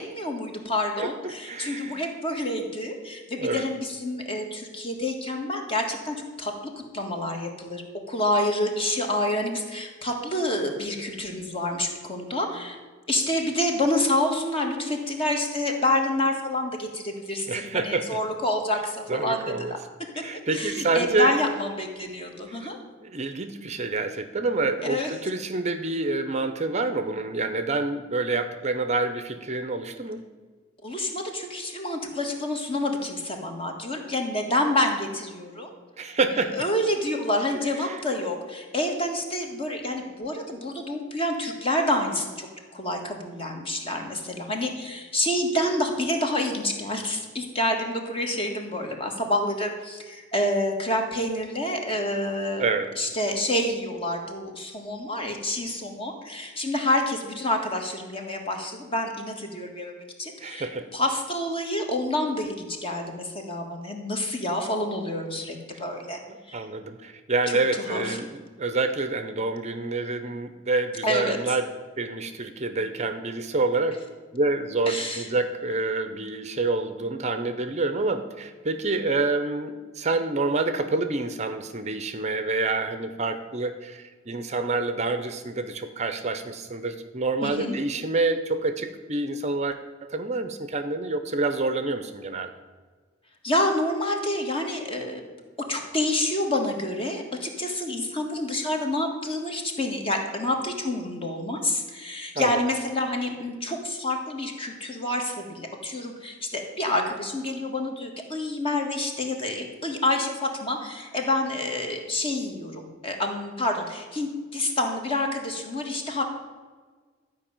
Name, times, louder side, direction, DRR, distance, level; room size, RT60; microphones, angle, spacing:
voice 1, 0.0-6.5 6.9-7.8 8.1-12.8 13.1-19.8 20.1-20.2 20.5-22.8 24.9-25.1 30.8-35.7 36.0-36.1 36.5-42.5 42.7-52.7 53.0-66.2 66.5-66.6 67.5-67.6 67.9-68.2 71.0-71.4 74.9-75.3 87.4-87.8 93.4-95.2 95.7-116.2, left 1 dB, 30° left, 3 dB, 1.7 m, -28 dB
voice 2, 1.0-2.0 3.3-3.6 17.5-18.2 19.1-19.7 20.2-21.4 23.0-30.2 36.0-36.7 37.5-38.0 52.6-52.9 60.4-60.8 66.3-71.7 72.0-74.0 74.3-89.8 90.1-92.5 102.3-102.6, right 3 dB, 35° right, 9 dB, 0.7 m, -27 dB
12.5 x 5.3 x 8.8 m, 1.4 s
head